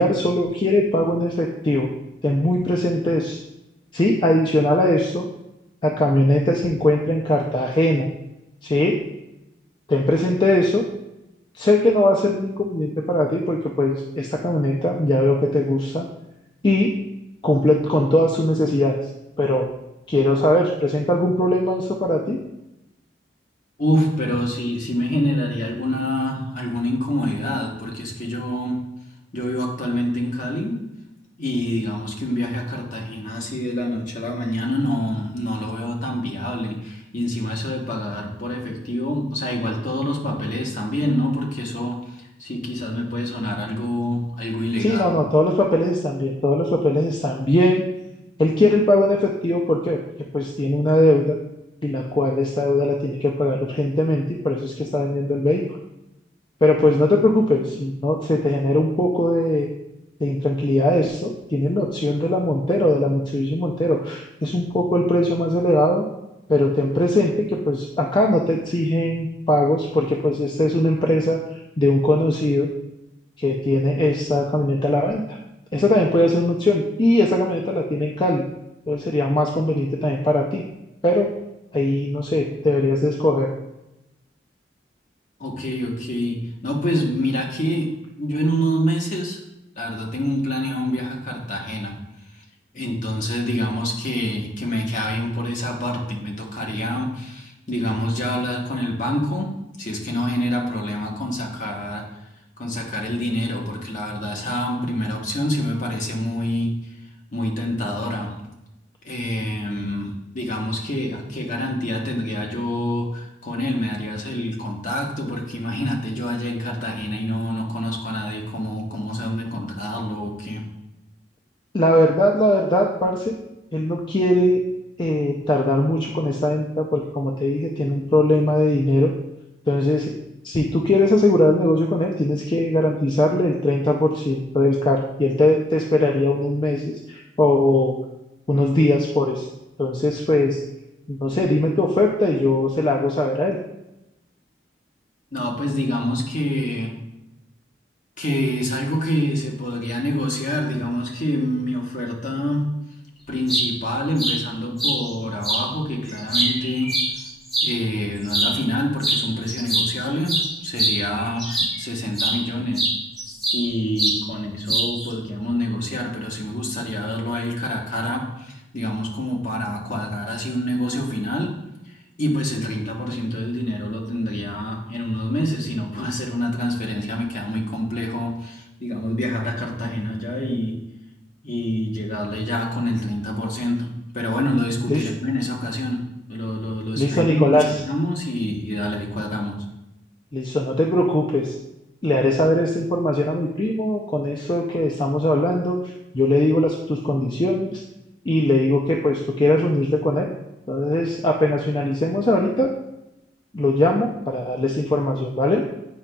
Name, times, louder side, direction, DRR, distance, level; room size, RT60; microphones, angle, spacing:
voice 1, 0.0-1.9 2.2-3.4 3.9-5.3 5.8-8.1 8.6-9.0 9.9-10.9 11.5-16.1 16.6-16.9 17.4-19.0 19.4-19.7 20.1-22.4 44.8-47.8 48.4-50.0 50.3-51.4 51.8-55.6 56.6-59.7 60.2-66.1 66.5-72.7 73.4-75.4 75.7-78.4 78.9-80.6 81.0-81.3 81.7-83.5 121.7-123.4 123.7-124.6 125.0-129.1 129.7-130.1 130.4-137.9 138.5-139.5 139.8-140.6 141.1-143.6 184.9-185.0 187.0-187.7 190.3-191.6 192.0-197.8 198.3-200.3 200.7-202.7 203.5-205.6, left 1 dB, 30° left, 1 dB, 0.4 m, -20 dB
voice 2, 23.8-28.8 29.3-30.8 31.4-45.0 85.4-87.9 88.2-89.4 89.7-92.0 92.7-99.5 99.8-102.0 102.6-106.7 107.3-108.4 109.0-120.7 145.3-147.0 148.2-152.7 153.3-157.0 157.6-162.9 163.5-171.5 171.9-180.8 181.4-186.0 186.3-189.6, left 1 dB, 45° left, -1 dB, 1.1 m, -26 dB
sound 1, 153.3-153.7 154.2-154.4 154.8-155.0 155.4-155.6 156.1-157.7 158.2-158.5 159.0-159.2 159.5-161.8 162.2-162.4 162.8-163.7 164.0-164.2 164.7-165.1, right 1 dB, ahead, 1.2 m, -22 dB
8.4 x 4.9 x 2.2 m, 0.91 s
head